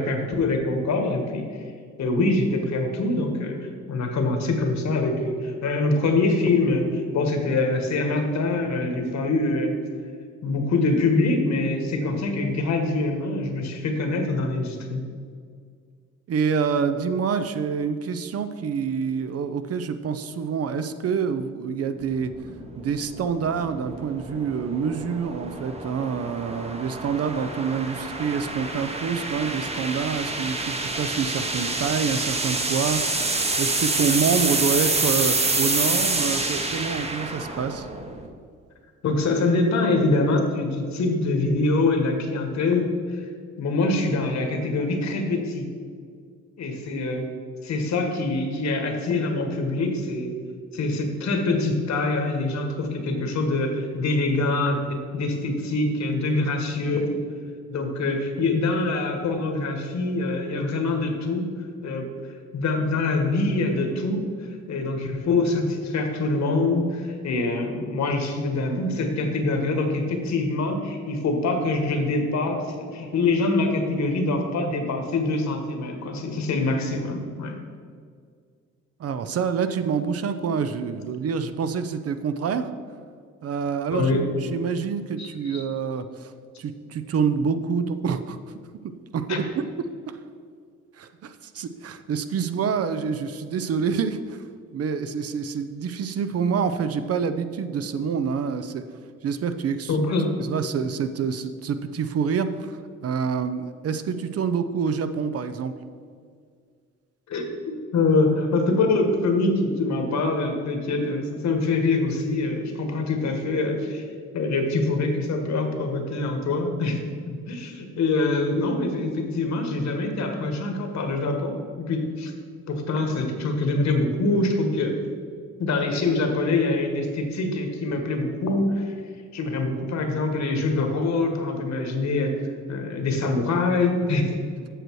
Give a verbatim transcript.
faire tout avec mon corps. Et puis, euh, oui, j'étais prêt à tout. Donc, euh, on a commencé comme ça avec euh, un premier film. Bon, c'était assez amateur. Il n'y a pas eu euh, beaucoup de public, mais c'est comme ça que graduellement, je me suis fait connaître dans l'industrie. Et euh, dis-moi, j'ai une question qui, au- auquel je pense souvent. Est-ce qu'il y a des, des standards d'un point de vue euh, mesure, en fait, hein, euh, des standards dans ton industrie? Est-ce qu'on t'impose quand même des standards? Est-ce qu'il faut que tu fasses une certaine taille, un certain poids? Est-ce que ton membre doit être euh, aux normes? Euh, comment, comment ça se passe? Donc, ça, ça dépend évidemment du, du type de vidéo et de la clientèle. Bon, moi, je suis dans la catégorie très petit. Et c'est euh, c'est ça qui, qui attire mon public. C'est c'est- c'est très petite taille, hein. Les gens trouvent qu'il y a quelque chose de- d'élégant, d'esthétique, de gracieux. Donc, euh, il y a- dans la pornographie, euh, il y a vraiment de tout. Euh, dans, dans la vie, il y a de tout. Et donc, il faut satisfaire tout le monde. Et euh, moi, je suis dans cette catégorie-là. Donc, effectivement, il ne faut pas que je dépasse. Les gens de ma catégorie ne doivent pas dépasser deux centimètres, quoi. C'est, ça, c'est le maximum. Ouais. Alors ça, là, tu m'embouches un coin. Je veux dire, je pensais que c'était le contraire. Euh, alors, Oui. j'im- j'imagine que tu, euh, tu, tu tournes beaucoup ton... C'est- Excuse-moi, je, je suis désolé, mais c'est c'est- c'est difficile pour moi. En fait, j'ai pas l'habitude de ce monde, hein. C'est- J'espère que tu Donc, euh, excuseras ce, cette- ce- ce petit fou rire. Euh, Est-ce que tu tournes beaucoup au Japon, par exemple? Euh, t'es pas le premier qui, qui m'en parle, euh, t'inquiète, euh, ça, ça me fait rire aussi, euh, je comprends tout à fait euh, euh, le petit fourré que ça peut en provoquer en toi. Et euh, non, mais effectivement, j'ai jamais été approché encore par le Japon. Et puis, pourtant, c'est quelque chose que j'aimerais beaucoup. Je trouve que dans les films japonais, il y a une esthétique qui me plaît beaucoup. J'aimerais beaucoup, par exemple, les jeux de rôle, par exemple, imaginer euh, des samouraïs.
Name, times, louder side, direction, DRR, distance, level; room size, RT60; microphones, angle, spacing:
voice 1, 0.0-1.6 2.0-9.7 10.4-15.0 39.0-43.2 43.6-45.7 46.6-47.3 47.6-50.4 50.7-57.2 57.7-61.5 61.8-62.0 62.5-64.2 64.7-77.6 83.9-84.3 85.2-85.6 89.3-89.4 99.9-100.3 107.3-114.1 114.3-117.0 117.3-122.3 122.7-125.0 125.6-128.9 129.3-132.3 132.7-134.4, left 2 dB, 65° left, 4 dB, 1.4 m, -24 dB
voice 2, 16.3-22.3 22.8-33.0 33.6-37.9 79.0-82.7 83.4-84.2 84.5-86.3 86.6-88.4 88.8-89.6 90.1-90.2 91.0-94.4 94.7-98.8 99.2-99.9 100.4-105.7, right 6 dB, 55° right, 10 dB, 0.6 m, -27 dB
sound 1, 22.0-38.3, right 3 dB, 20° right, 0.9 m, -27 dB
7.9 x 6.3 x 4.6 m, 2.1 s
cardioid pair, 90°, 30 cm